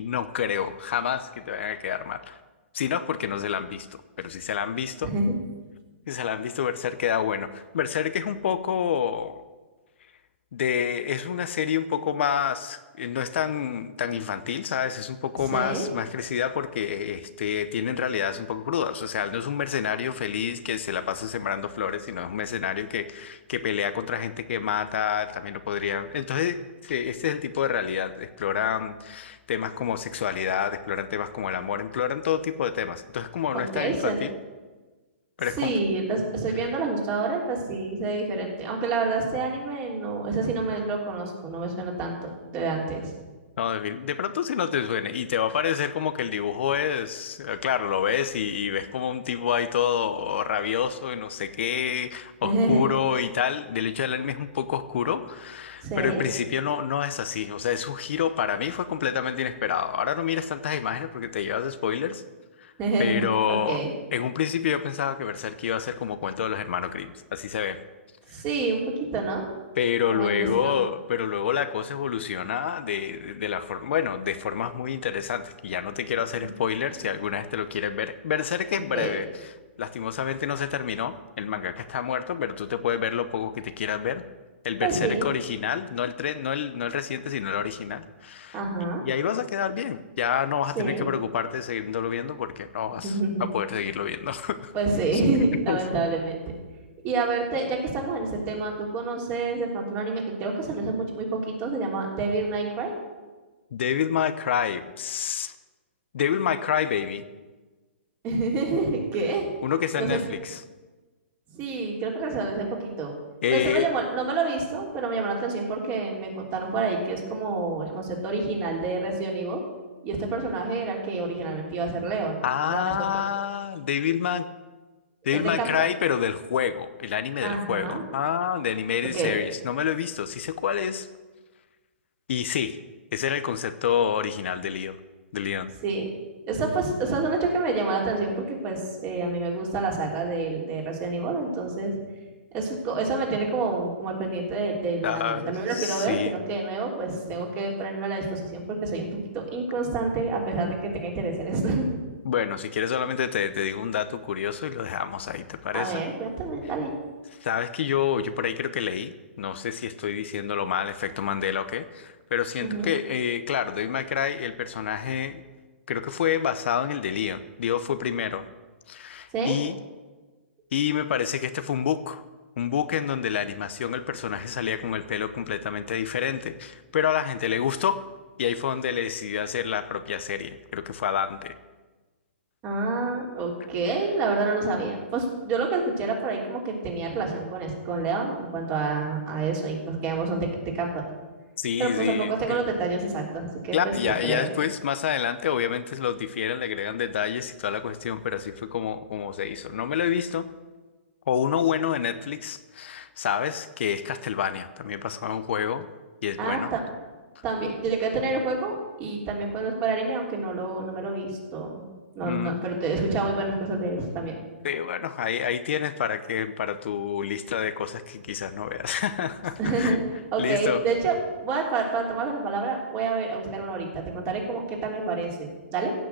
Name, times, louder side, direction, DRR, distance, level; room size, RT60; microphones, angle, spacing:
voice 1, 0.0-2.4 2.7-3.9 4.2-5.1 6.1-9.4 10.5-34.3 35.4-35.7 43.6-62.2 62.6-62.7 63.0-63.8 64.1-67.8 68.3-68.4 69.8-79.5 79.8-84.2 84.6-88.6 89.0-94.7 95.1-95.8 103.7-105.5 106.1-107.2 109.6-110.6 113.4-113.9 122.4-124.5 125.2-131.1 132.3-132.8 133.1-135.0 135.3-135.7 145.0-146.3 152.2-156.0 157.4-165.4 165.9-168.5 168.9-169.8 170.7-172.2 172.6-178.0 178.4-181.5 191.6-192.6 193.7-200.5 201.3-205.9 206.2-206.7 207.4-207.5 212.2-212.7 214.6-220.0 220.4-220.8, left 8 dB, 65° left, 12 dB, 0.8 m, -28 dB
voice 2, 5.0-5.4 15.4-15.9 33.5-34.2 35.6-43.1 52.4-52.9 55.8-56.3 62.8-63.9 68.3-68.8 69.1-69.5 70.1-70.8 78.9-79.1 84.8-85.3 88.5-89.0 90.7-91.1 93.0-93.5 94.7-96.4 97.0-102.9 108.2-109.5 110.0-110.2 111.5-113.1 113.5-119.6 120.0-123.0 125.3-125.7 127.4-128.0 129.1-129.3 135.8-136.1 136.5-142.0 142.5-149.1 149.3-152.0 155.7-156.9 162.6-162.9 169.3-169.6 182.6-191.0 191.8-193.9 194.2-194.5 206.4-206.8 207.4-211.8 212.1-214.4 219.6-220.0 220.3-225.9, right 3 dB, 30° right, 0 dB, 3.3 m, -28 dB
15.5 x 6.2 x 7.9 m, 1.3 s
hypercardioid pair, 140°, 7 cm